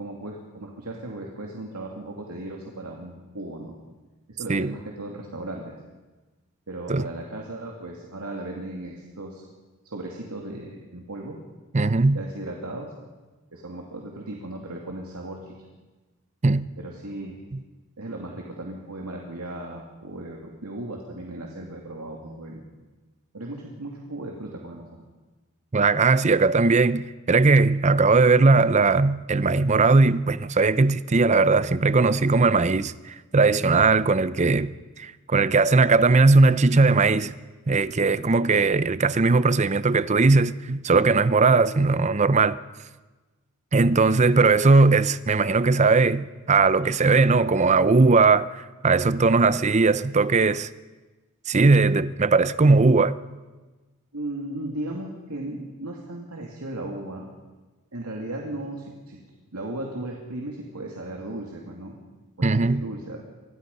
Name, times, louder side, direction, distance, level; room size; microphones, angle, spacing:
voice 1, 0.0-3.7 4.3-5.7 6.7-9.5 9.8-11.4 12.1-13.0 13.5-15.6 16.8-17.4 18.0-22.6 23.3-25.1 54.1-57.3 57.9-59.2 59.5-61.9 62.4-63.2, right 1 dB, 85° right, 2.6 m, -36 dB
voice 2, 11.7-12.2 16.4-16.7 17.5-17.6 25.7-37.3 37.7-42.6 43.7-50.7 51.5-53.2 62.4-62.8, right 3 dB, 30° right, 0.6 m, -19 dB
27.0 x 20.5 x 5.5 m
head